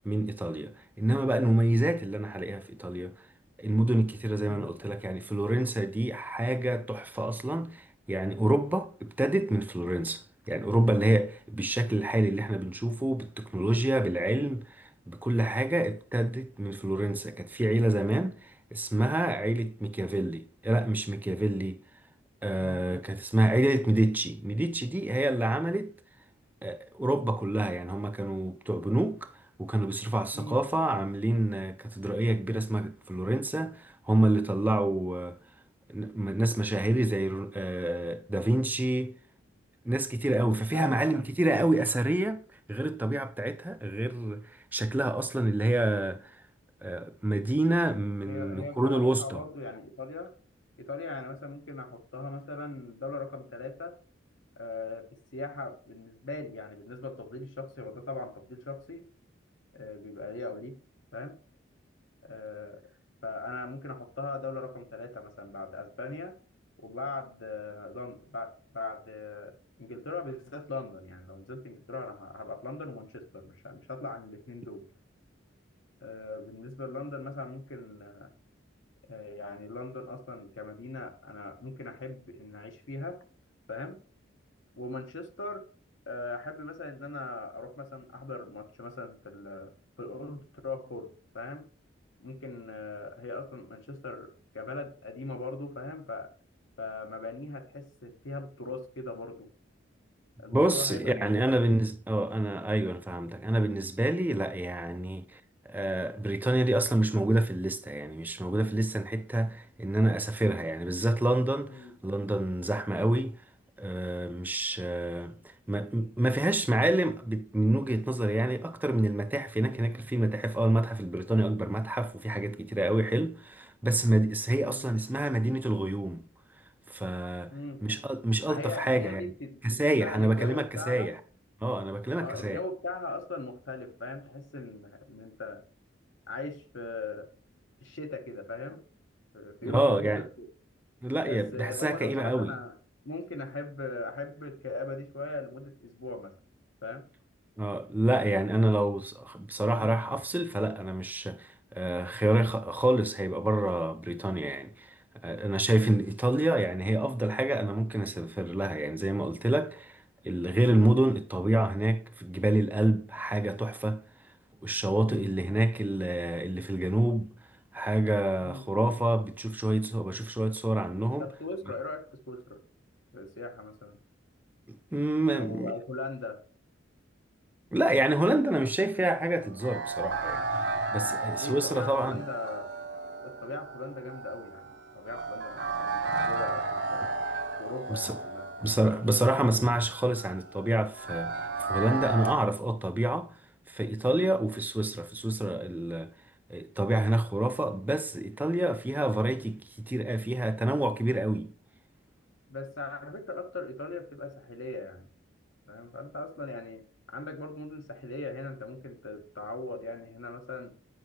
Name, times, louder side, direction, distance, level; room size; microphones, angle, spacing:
voice 1, 0.1-3.1 3.6-21.8 22.4-25.9 26.6-29.3 29.6-35.4 35.9-39.1 39.9-46.4 46.8-49.4 100.5-105.4 105.7-113.3 113.8-126.3 126.9-127.5 127.8-129.3 129.6-131.2 131.6-132.6 139.7-140.2 141.0-142.5 147.6-154.9 155.2-164.0 164.6-167.3 167.7-171.3 174.7-175.7 177.7-180.4 180.9-182.2 187.9-188.2 188.6-193.4 193.7-196.1 196.5-201.5, right 1 dB, 10° right, 0.3 m, -28 dB
voice 2, 48.3-50.3 50.8-54.0 54.6-55.1 55.3-59.0 59.7-60.8 61.1-61.3 62.2-62.8 63.2-66.4 66.8-74.8 76.0-78.3 79.1-83.2 83.7-84.0 84.8-85.6 86.1-91.7 92.2-96.3 96.8-99.5 100.4-101.5 111.7-112.0 119.6-119.8 124.6-124.8 127.5-127.8 128.5-131.1 132.2-135.6 136.3-137.3 137.8-138.8 139.3-140.5 141.3-142.7 143.0-146.3 146.8-147.1 149.7-150.0 165.0-165.3 168.4-168.6 171.2-172.6 173.1-174.0 175.3-176.4 181.4-182.7 183.2-187.1 187.6-188.5 194.0-194.3 202.5-205.0 205.7-210.8, left 3 dB, 75° left, 1.3 m, -39 dB
sound 1, 179.0-192.3, right 3 dB, 60° right, 0.9 m, -34 dB
9.6 x 5.2 x 3.2 m
head